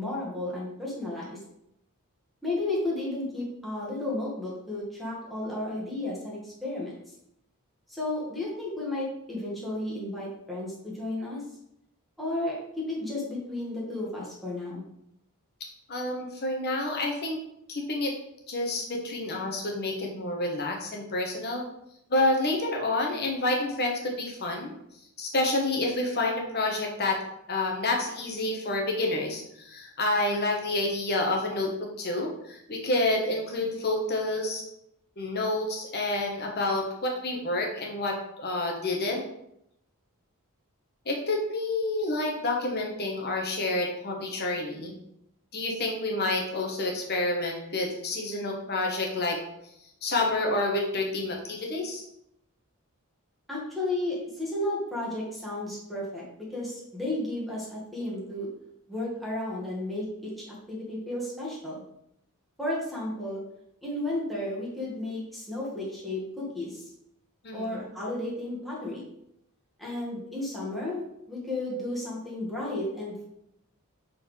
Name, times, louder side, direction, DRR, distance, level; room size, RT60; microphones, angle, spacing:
voice 1, 0.0-1.4 2.4-7.0 7.9-11.4 12.2-14.8 53.5-56.2 56.5-58.5 58.9-61.8 62.6-63.4 63.8-66.9 67.5-69.1 69.8-73.3, left 1 dB, ahead, -6 dB, 1.7 m, -33 dB
voice 2, 15.9-17.4 17.7-18.2 18.5-21.6 22.1-24.7 25.2-27.2 27.5-31.7 32.0-34.6 35.2-39.2 41.0-44.9 45.5-49.4 50.0-52.0 67.4-67.8, left 2 dB, 45° left, 1 dB, 1.3 m, -28 dB
6.9 x 4.2 x 3.3 m, 0.78 s
head